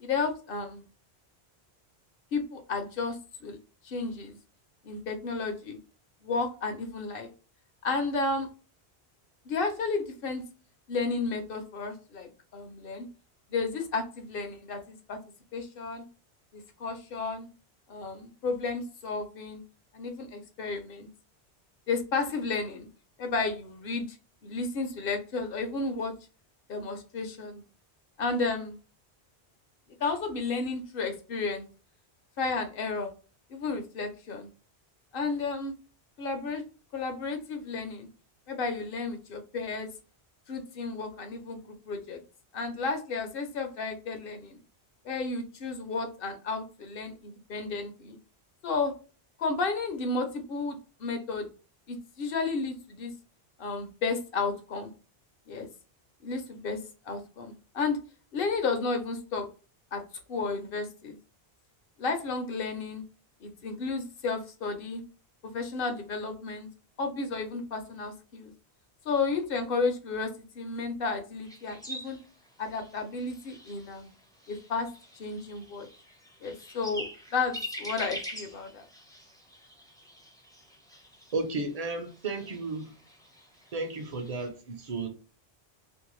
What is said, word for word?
It helps um people adjust to changes in technology, work, and even life. And um, there are actually different learning methods for us to like um, learn. There's this active learning, that is participation, discussion, um, problem solving, and even experiments. There's passive learning, whereby you read, you listen to lectures, or even watch demonstrations. And um, it can also be learning through experience, try and error, even reflection. And um, collaborate, collaborative learning, whereby you learn with your peers through teamwork and even group projects. And lastly, I'll say self-directed learning, where you choose what and how to learn independently. So combining the multiple method, it usually leads to this um, best outcome. Yes, it leads to best outcome. And learning does not even stop at school or universities. Lifelong learning, it includes self-study, professional development, hobbies, or even personal skills. So you need to encourage curiosity, mental agility, and even adaptability in um, a fast-changing world. Yes, so that's what I feel about that. Okay, um, thank you, thank you for that. It was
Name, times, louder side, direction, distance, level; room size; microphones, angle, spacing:
voice 1, 0.0-0.8 2.3-3.6 3.8-4.4 4.8-5.8 6.2-7.3 7.8-8.5 9.5-10.4 10.9-13.1 13.5-15.2 15.5-16.0 16.5-17.5 17.9-19.6 19.9-21.1 21.9-22.9 23.2-24.2 24.4-26.1 26.7-27.6 28.2-28.8 30.0-31.7 32.4-33.1 33.5-34.5 35.1-35.7 36.2-36.6 36.9-38.1 38.5-39.9 40.5-42.2 42.5-44.6 45.0-48.2 48.6-48.9 49.4-51.5 51.9-53.1 53.6-54.9 55.5-55.7 56.2-56.8 57.0-58.0 58.3-59.5 59.9-60.0 60.3-61.2 62.0-63.0 63.4-65.0 65.4-66.7 67.0-68.5 69.0-72.2 72.6-74.1 74.5-74.9 75.2-75.9 76.4-78.9, left 4 dB, 65° left, 0.7 m, -32 dB
sound 1, 71.4-84.5, left 1 dB, 5° left, 0.3 m, -45 dB
voice 2, 81.3-83.0 83.7-85.1, right 3 dB, 45° right, 0.5 m, -33 dB
2.6 x 2.0 x 2.9 m
omnidirectional pair, 1.1 m